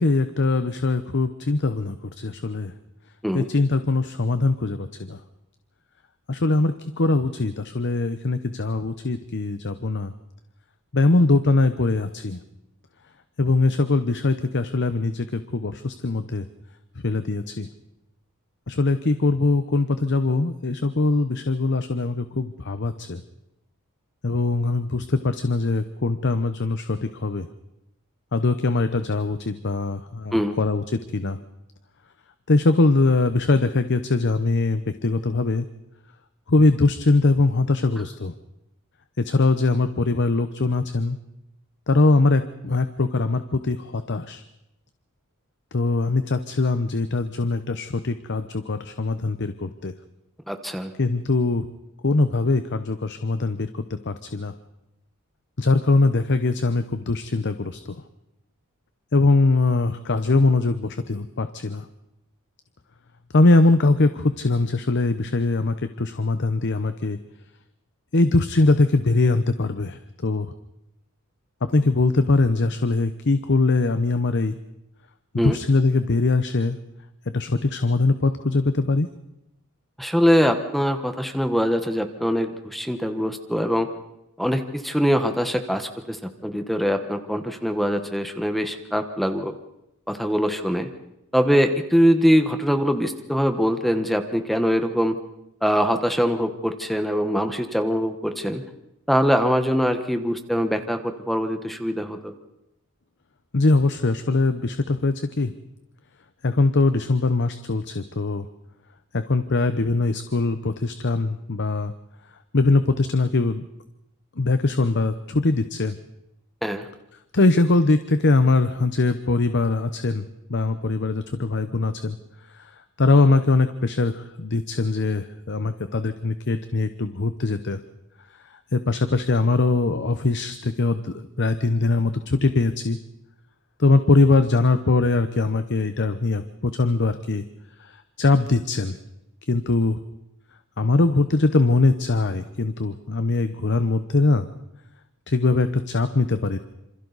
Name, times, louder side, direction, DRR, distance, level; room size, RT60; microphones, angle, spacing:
voice 1, 0.0-2.7 3.3-5.2 6.3-10.1 10.9-12.4 13.4-16.5 17.0-17.7 18.7-23.2 24.2-27.5 28.3-31.4 32.5-35.7 36.5-38.3 39.2-41.2 41.9-44.4 45.7-49.9 51.0-51.7 52.0-54.5 55.6-58.0 59.1-61.8 63.3-67.2 68.1-70.5 71.7-74.5 75.3-76.8 77.3-79.1 103.5-105.5 106.4-108.5 109.1-111.9 112.5-113.6 114.4-116.0 117.3-122.2 122.5-122.7 123.0-127.8 128.7-133.0 133.8-137.4 137.8-139.0 139.5-140.0 140.8-144.5 145.3-146.6, left 3 dB, 55° left, 10 dB, 0.8 m, -22 dB
voice 2, 50.5-50.9 75.4-75.6 80.0-83.9 84.4-89.5 90.1-90.9 91.3-95.2 95.6-98.6 99.1-102.3 116.6-116.9, equal, ahead, 7 dB, 1.2 m, -23 dB
27.0 x 26.5 x 4.1 m, 0.87 s
head